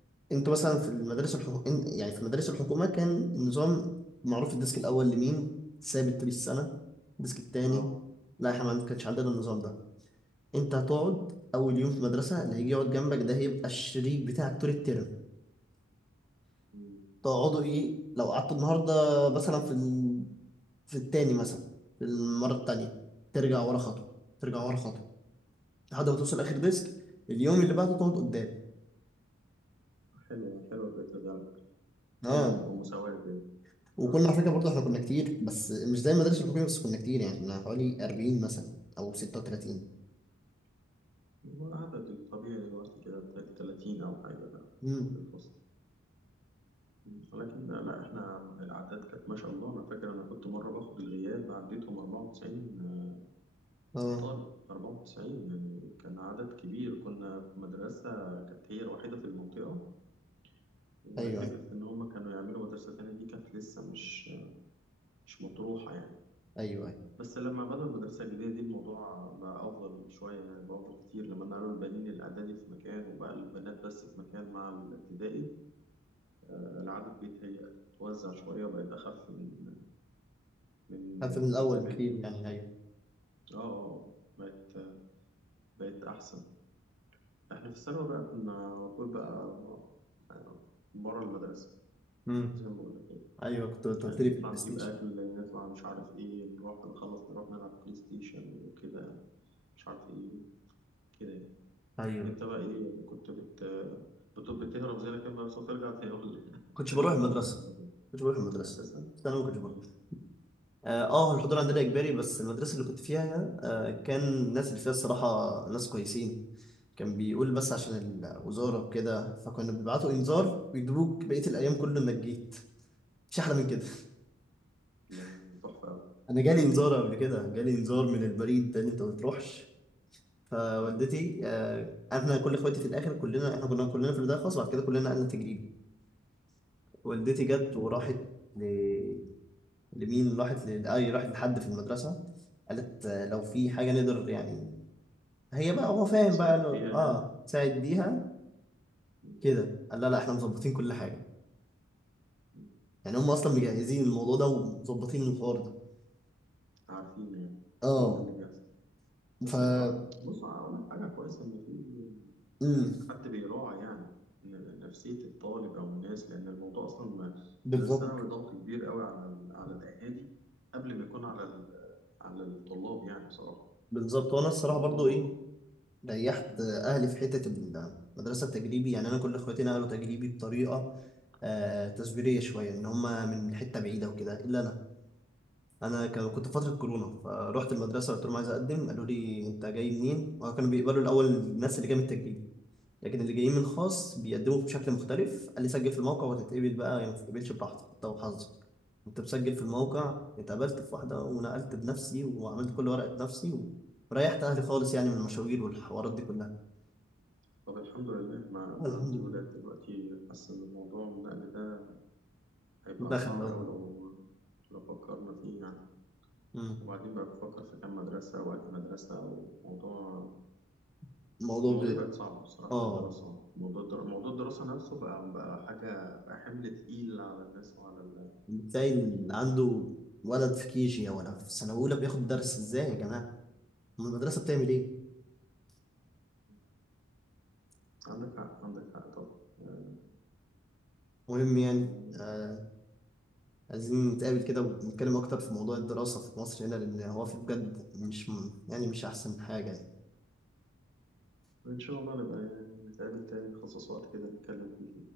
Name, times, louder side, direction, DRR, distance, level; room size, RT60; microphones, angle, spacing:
voice 1, 0.3-3.9 4.2-5.5 5.8-6.7 7.2-7.9 8.4-9.7 10.5-11.2 11.5-15.1 17.2-17.9 18.2-20.3 20.9-21.6 22.0-22.9 23.3-23.9 24.4-24.9 25.9-26.8 27.3-28.5 32.2-32.5 34.0-39.8 44.8-45.1 53.9-54.3 61.2-61.5 66.6-66.9 81.2-82.6 92.3-92.5 93.4-94.3 94.7-94.8 102.0-102.3 106.8-107.5 108.1-108.7 109.2-109.8 110.8-116.4 117.0-122.6 123.3-124.0 126.3-129.6 130.5-135.6 137.0-138.2 138.6-139.3 139.9-142.2 142.7-144.7 145.5-147.2 147.5-148.2 149.4-151.2 153.0-155.7 157.8-158.2 159.4-159.9 162.6-163.0 167.6-168.0 173.9-175.3 176.0-180.8 181.4-184.7 185.8-192.4 193.0-195.3 195.6-197.7 198.0-198.4 199.2-203.7 204.1-206.5 208.8-209.4 213.1-213.5 216.5-216.8 221.4-221.9 222.7-223.0 228.5-229.9 230.2-233.3 234.0-234.8 241.3-241.9 242.2-242.6 243.7-249.9, equal, ahead, 2 dB, 1.7 m, -31 dB
voice 2, 30.1-31.4 32.3-33.4 34.0-34.2 41.4-44.7 45.1-45.2 47.0-53.2 54.2-58.4 58.7-59.8 61.0-64.5 65.3-66.1 67.2-75.5 76.5-77.7 78.0-79.9 80.9-82.2 83.5-85.0 85.8-86.4 87.5-89.8 90.3-90.5 90.9-91.6 92.5-93.2 94.0-99.1 99.8-100.5 101.2-101.5 102.2-104.0 104.4-106.6 106.9-107.9 108.6-109.1 109.7-109.8 125.1-126.0 130.8-131.1 143.5-143.7 146.4-147.2 149.2-149.5 152.5-152.8 156.9-157.5 158.0-158.5 159.4-162.4 163.1-164.1 164.4-170.3 170.7-173.5 174.6-175.2 176.5-176.7 186.2-186.4 207.7-212.0 212.8-214.3 214.7-215.8 216.8-220.4 221.7-228.3 236.5-236.6 238.0-240.0 241.8-242.3 251.6-255.1, right 1 dB, 65° right, 2 dB, 2.7 m, -42 dB
22.0 x 10.5 x 4.3 m, 0.82 s
head